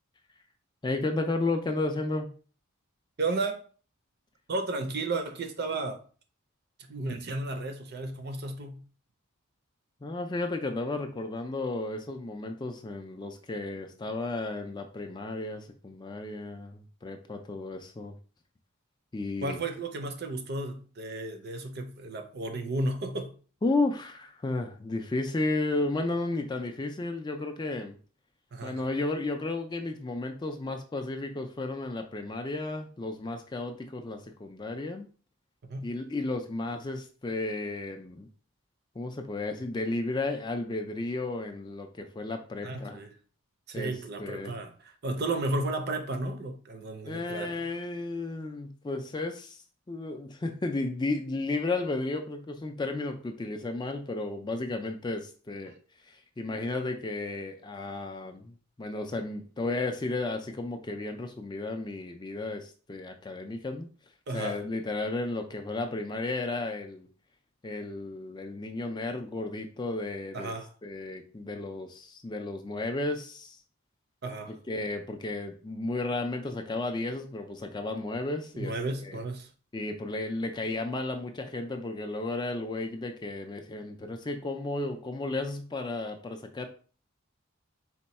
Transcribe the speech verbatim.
Hey, ¿qué onda, Carlos? ¿Qué andas haciendo? ¿Qué onda? Todo tranquilo, aquí estaba vivenciando las redes sociales. ¿Cómo estás tú? Ah, fíjate que andaba recordando esos momentos en los que estaba en la primaria, secundaria, prepa, todo eso. ¿Cuál Y, fue lo que más te gustó de, de eso que la, o ninguno? uff, difícil, bueno, no, ni tan difícil. Yo creo que, Ajá. bueno, yo, yo creo que mis momentos más pacíficos fueron en la primaria, los más caóticos la secundaria Ajá. y, y los más, este, ¿cómo se podría decir? De libre albedrío en lo que fue la Ah, sí. prepa. Sí, pues la Este, prepa. Bueno, todo lo mejor fue la prepa, ¿no? Lo, en donde literal. eh, pues es di- di- libre albedrío, creo que es un término que utilicé mal, pero básicamente, este, imagínate que, ah, bueno, o sea, te voy a decir así como que bien resumida mi vida, este, académica, ¿no? O sea, Ajá. literal en lo que fue la primaria era el, el, el niño nerd gordito de, de, Ajá. este, de los, de los nueves. El Ajá. que, porque muy raramente sacaba diez, pero pues sacaba nueves y Nueves, este, nueves. y pues le, le caía mal a mucha gente porque luego era el güey de que me decían, pero es que cómo, cómo le haces para, para sacar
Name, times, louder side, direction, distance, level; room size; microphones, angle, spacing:
voice 1, 0.8-2.3 10.0-18.2 19.1-19.6 23.6-28.0 28.6-35.1 35.8-38.3 39.0-43.0 43.7-43.9 44.2-44.5 47.0-49.6 49.9-55.7 56.0-63.9 64.3-67.1 67.6-70.5 70.8-73.6 74.7-78.7 79.0-79.2 79.7-86.7, left 2 dB, 20° left, 0.3 m, -33 dB
voice 2, 3.2-3.6 4.5-6.0 6.8-8.8 19.4-23.3 28.5-28.8 35.6-35.9 42.6-43.1 43.7-47.5 64.3-64.6 70.3-70.7 74.2-74.5 78.5-79.5, right 2 dB, 45° right, 0.6 m, -33 dB
4.3 x 2.2 x 4.1 m
head